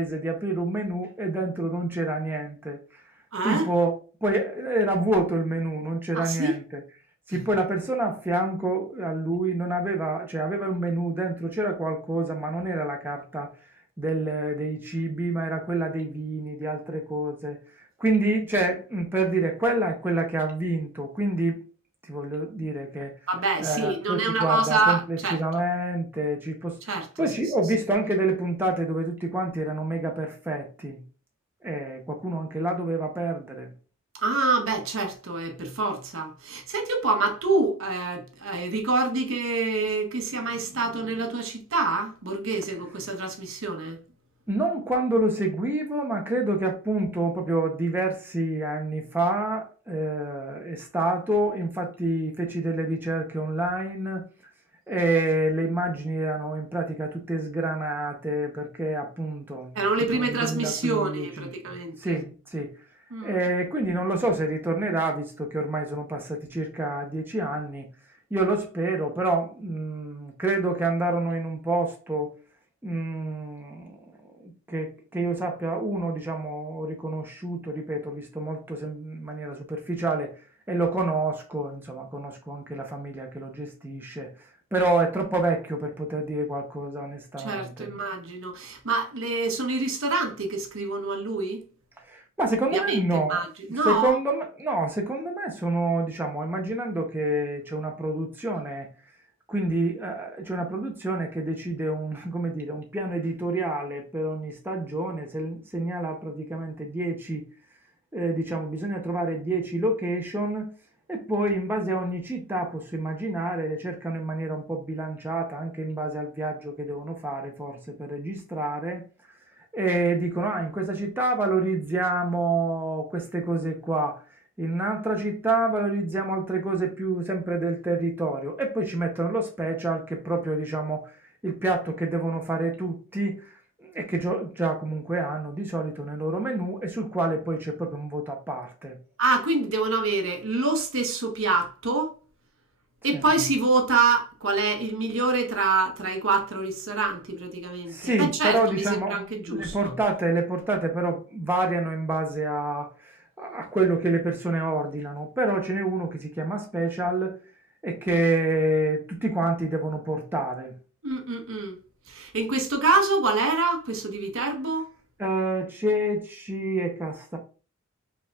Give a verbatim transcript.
di aprire un menu e dentro non c'era niente. Ah? Tipo, poi era vuoto il menu, non c'era ah, niente. Sì? Sì, poi la persona a fianco a lui non aveva, cioè aveva un menu, dentro c'era qualcosa, ma non era la carta del, dei cibi, ma era quella dei vini, di altre cose. Quindi, cioè, per dire, quella è quella che ha vinto. Quindi ti voglio dire che vabbè, sì, eh, non è una cosa complessivamente, certo. Ci posso... certo, poi sì, sì, ho sì. visto anche delle puntate dove tutti quanti erano mega perfetti e qualcuno anche là doveva perdere. Ah, beh, certo, è per forza. Senti un po', ma tu eh, ricordi che, che sia mai stato nella tua città, Borghese, con questa trasmissione? Non quando lo seguivo, ma credo che appunto proprio diversi anni fa eh, è stato, infatti feci delle ricerche online e le immagini erano in pratica tutte sgranate perché appunto... Erano le prime trasmissioni praticamente. Sì, sì. Mm. E quindi non lo so se ritornerà, visto che ormai sono passati circa dieci anni, io lo spero, però mh, credo che andarono in un posto... Mh, Che, che io sappia, uno diciamo riconosciuto, ripeto, visto molto in maniera superficiale e lo conosco, insomma conosco anche la famiglia che lo gestisce, però è troppo vecchio per poter dire qualcosa onestamente. Certo, immagino. Ma le, sono i ristoranti che scrivono a lui? Ma secondo Ovviamente, me no. no. Secondo me, no, secondo me sono, diciamo, immaginando che c'è una produzione... Quindi eh, c'è una produzione che decide un, come dire, un piano editoriale per ogni stagione, se, segnala praticamente dieci, eh, diciamo, bisogna trovare dieci location e poi in base a ogni città, posso immaginare, le cercano in maniera un po' bilanciata, anche in base al viaggio che devono fare forse per registrare, e dicono, ah, in questa città valorizziamo queste cose qua. In un'altra città valorizziamo altre cose più sempre del territorio e poi ci mettono lo special che è proprio diciamo il piatto che devono fare tutti e che già comunque hanno di solito nel loro menù e sul quale poi c'è proprio un voto a parte. Ah, quindi devono avere lo stesso piatto e sì. Poi si vota qual è il migliore tra, tra i quattro ristoranti praticamente. Sì, Beh, certo, però mi diciamo sembra anche giusto. Le portate, le portate però variano in base a a quello che le persone ordinano, però ce n'è uno che si chiama special e che tutti quanti devono portare. Mm-mm-mm. E in questo caso qual era questo di Viterbo? Uh, ceci e casta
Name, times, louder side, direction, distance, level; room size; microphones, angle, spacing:
voice 1, 0.0-2.8 3.4-3.9 4.2-6.8 7.3-13.5 14.0-17.6 18.0-21.6 22.1-23.2 23.6-26.8 27.2-31.0 31.6-33.7 44.5-54.2 54.9-59.7 60.1-61.5 62.0-62.7 63.2-67.9 68.3-72.3 72.8-74.0 74.4-80.3 80.7-84.3 84.7-87.9 92.1-93.4 93.8-98.9 99.5-107.4 108.1-110.7 111.1-119.0 119.7-124.2 124.6-131.1 131.4-133.6 133.8-139.0 143.1-143.2 147.9-149.2 149.5-157.4 157.8-160.7 165.2-167.4, right 2 dB, 10° right, 0.6 m, -28 dB
voice 2, 3.3-3.6 6.1-6.5 7.3-7.4 23.3-25.4 26.9-27.4 34.2-44.0 59.7-62.2 63.1-63.4 87.4-91.6 92.7-93.0 93.3-94.1 139.2-142.1 143.0-149.9 161.0-161.8 162.1-164.9, right 3 dB, 65° right, 0.9 m, -26 dB
5.0 x 3.5 x 2.2 m
head